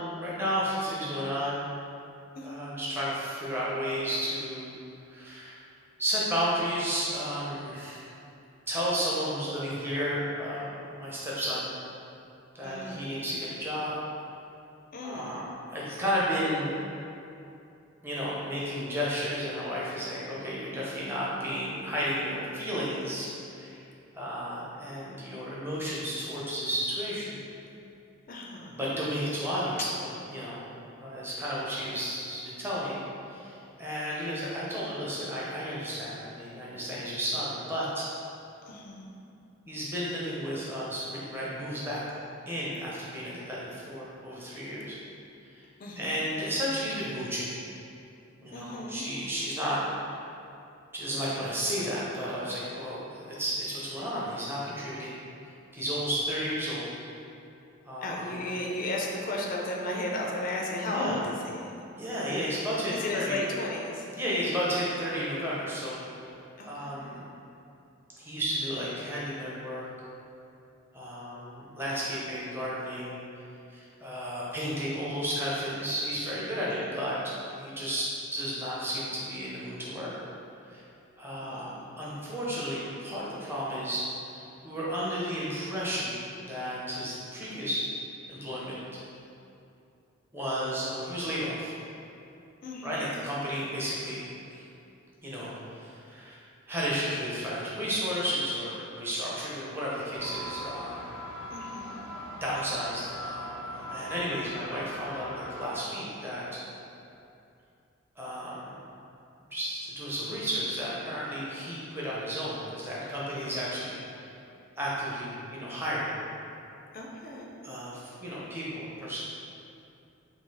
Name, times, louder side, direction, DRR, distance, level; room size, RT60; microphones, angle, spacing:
voice 1, 0.0-1.7 2.4-4.7 5.1-5.6 6.0-8.1 8.7-11.7 12.5-14.0 15.0-15.4 15.7-16.8 18.0-23.8 24.1-27.4 28.7-29.8 30.3-33.0 33.3-38.1 39.7-42.0 42.5-45.0 45.4-45.6 46.0-47.5 48.4-49.8 50.9-55.1 55.7-56.9 57.8-58.4 60.9-61.2 62.0-63.4 64.2-66.4 66.6-67.2 68.2-69.9 70.9-73.2 73.7-80.1 80.7-80.8 81.2-81.7 82.0-87.8 88.3-88.8 90.3-91.7 92.8-94.2 94.5-94.6 95.2-96.4 96.7-101.0 102.4-106.4 108.2-108.6 109.5-114.3 114.8-116.2 117.6-119.2, equal, 10° right, -7 dB, 0.7 m, -33 dB
voice 2, 12.6-13.2 14.9-15.5 28.3-28.8 29.8-29.9 38.7-39.1 45.8-46.2 48.5-49.1 58.0-61.7 62.9-64.1 66.6-67.0 76.7-76.9 81.4-81.8 92.6-93.1 101.5-102.0 116.9-117.6, left 2 dB, 45° left, -1 dB, 0.5 m, -35 dB
sound 1, 100.2-105.8, equal, 65° right, 1.1 m, -40 dB
3.9 x 2.8 x 4.0 m, 2.7 s
head